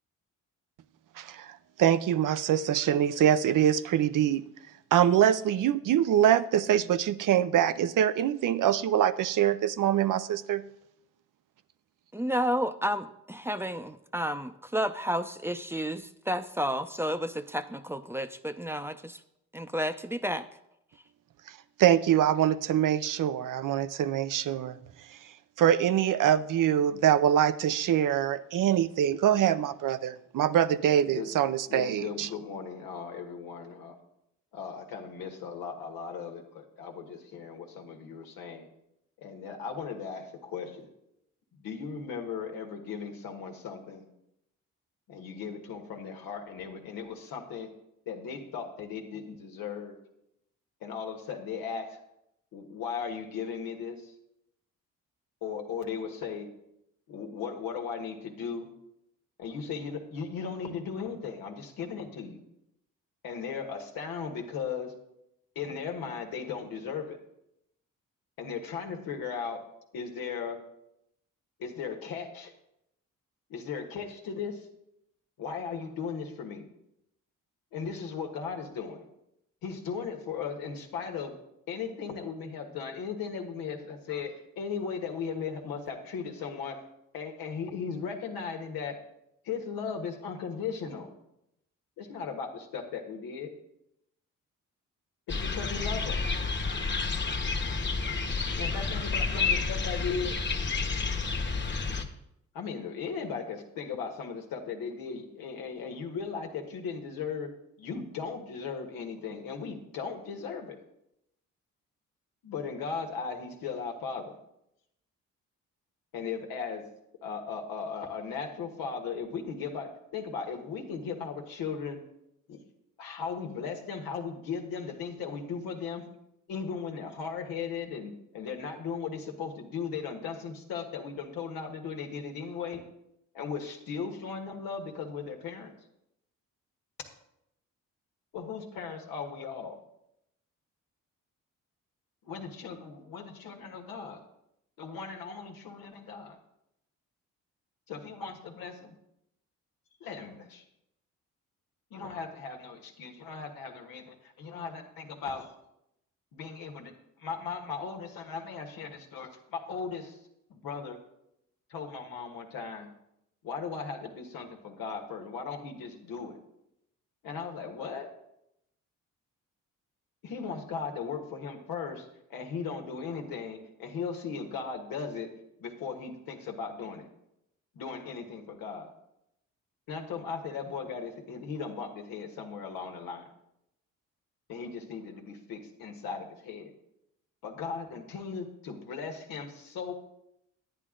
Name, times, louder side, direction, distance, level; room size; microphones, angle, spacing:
voice 1, 1.2-4.5 4.9-10.6 21.8-24.8 25.6-32.3, right 10 dB, 65° right, 0.6 m, -24 dB
voice 2, 12.1-19.2 19.5-20.5, equal, 5° right, 0.6 m, -31 dB
voice 3, 31.7-34.0 34.5-38.7 39.2-40.9 41.6-44.0 45.1-47.7 48.0-50.0 50.8-52.0 52.5-54.1 55.4-56.5 57.1-58.7 59.4-62.4 63.2-64.9 65.5-67.2 68.4-69.6 69.9-70.6 71.6-72.5 73.5-74.7 75.4-76.7 77.7-79.1 79.6-81.3 81.7-86.8 87.1-88.9 89.4-91.1 92.0-93.5 95.3-96.3 98.6-100.3 102.5-107.5 107.8-110.8 112.4-114.4 116.1-116.8 117.2-122.0 122.5-122.6 123.0-126.0 126.5-132.8 133.3-135.7 138.3-139.8 142.2-144.2 144.8-146.4 147.9-148.9 150.0-150.6 151.9-155.5 156.3-160.2 160.5-161.0 161.7-162.9 163.4-166.4 167.2-168.1 170.2-175.3 175.6-177.1 177.7-178.9 179.9-183.2 184.5-186.7 187.4-189.9, left 6 dB, 90° left, 1.5 m, -37 dB
sound 1, 95.3-102.0, left 4 dB, 30° left, 1.3 m, -30 dB
10.0 x 9.9 x 3.8 m
supercardioid pair, 60°, 34 cm